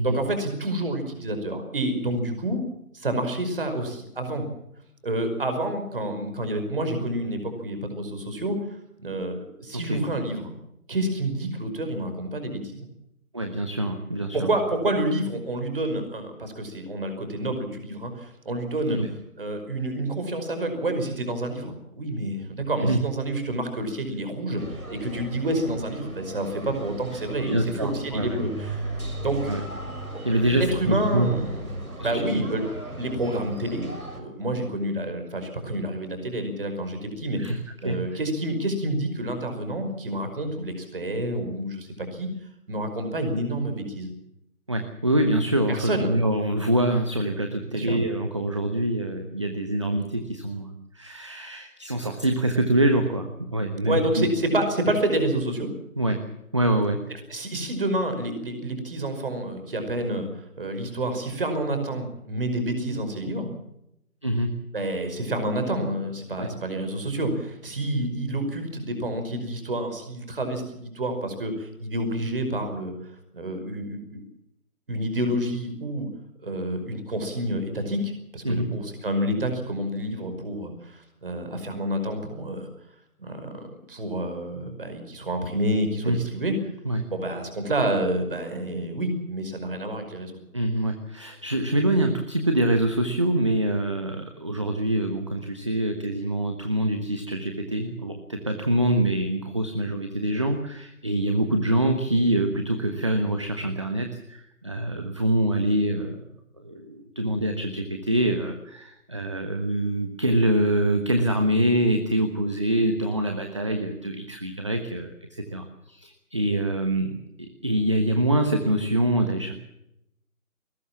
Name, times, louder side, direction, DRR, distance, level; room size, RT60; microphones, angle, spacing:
voice 1, 0.0-2.6 2.9-4.5 5.0-8.6 9.0-10.5 10.9-12.9 14.3-19.0 19.4-29.4 30.1-31.7 32.0-32.6 33.0-33.9 34.2-37.4 37.8-42.3 42.7-44.1 45.7-46.1 47.7-48.0 53.9-55.7 57.3-63.5 64.7-72.9 73.3-74.2 74.9-76.1 76.4-82.7 83.2-86.5 87.1-90.3, right 1 dB, 40° right, 6 dB, 5.5 m, -28 dB
voice 2, 9.7-10.0 13.3-14.5 18.9-19.1 22.8-23.0 27.4-28.4 29.5-29.6 30.2-31.3 32.0-32.3 37.4-37.6 37.8-38.0 44.7-54.3 56.0-56.2 56.5-57.0 64.2-64.6 66.4-66.5 78.4-78.7 86.0-86.2 86.8-87.1 90.5-106.2 106.6-119.5, right 1 dB, 20° right, 6 dB, 1.1 m, -25 dB
sound 1, 24.6-34.2, right 1 dB, 75° right, 6.8 m, -36 dB
21.0 x 20.0 x 7.2 m, 0.81 s
figure-of-eight pair, 160°, 44 cm